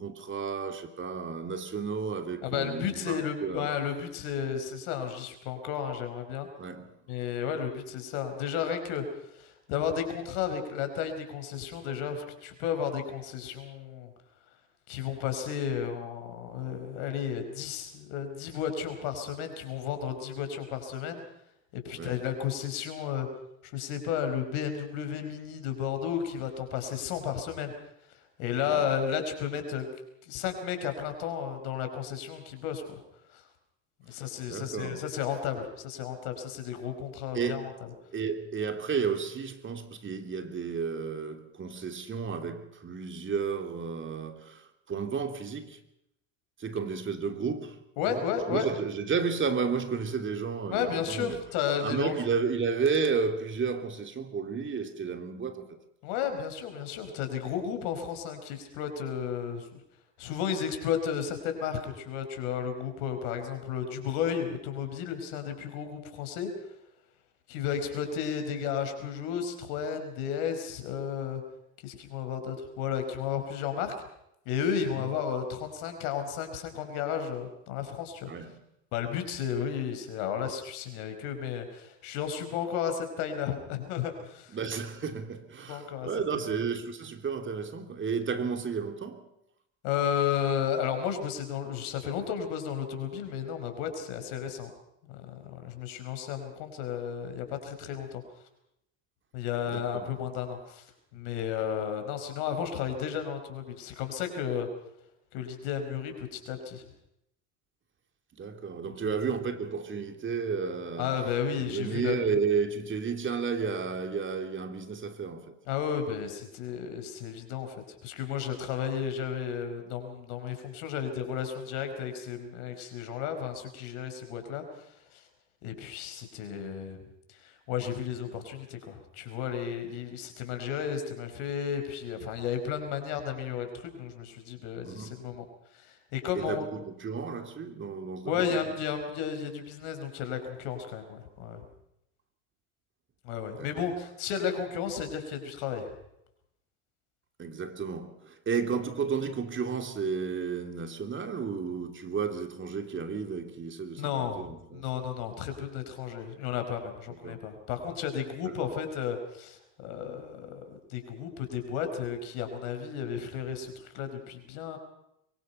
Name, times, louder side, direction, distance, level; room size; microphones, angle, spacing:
voice 1, 0.0-3.7 6.6-6.9 21.9-22.1 28.7-28.9 34.1-35.0 37.3-37.8 38.1-45.8 46.6-51.4 51.8-55.8 74.9-75.1 78.2-78.6 84.5-89.3 99.7-100.1 108.4-111.2 111.6-115.5 134.8-135.2 136.3-138.5 143.6-143.7 147.4-154.8 157.2-157.4 158.4-158.7, right 5 dB, 30° right, 3.0 m, -32 dB
voice 2, 2.4-6.5 7.1-9.0 9.3-14.1 14.9-21.2 21.7-23.3 23.6-27.7 28.4-29.9 30.3-33.0 33.3-33.4 34.0-37.7 48.0-48.7 50.7-52.1 56.0-59.7 60.2-66.5 67.5-71.4 71.8-73.9 74.5-78.5 78.9-84.6 85.7-86.1 89.8-94.7 95.1-98.2 99.3-100.9 101.1-104.7 105.3-106.8 111.0-112.4 115.7-124.9 125.1-125.2 125.6-135.4 135.7-136.7 138.2-141.6 143.2-145.9 154.0-164.8, left 8 dB, 65° left, 5.1 m, -33 dB
24.0 x 23.0 x 5.7 m
hypercardioid pair, 80°, 37 cm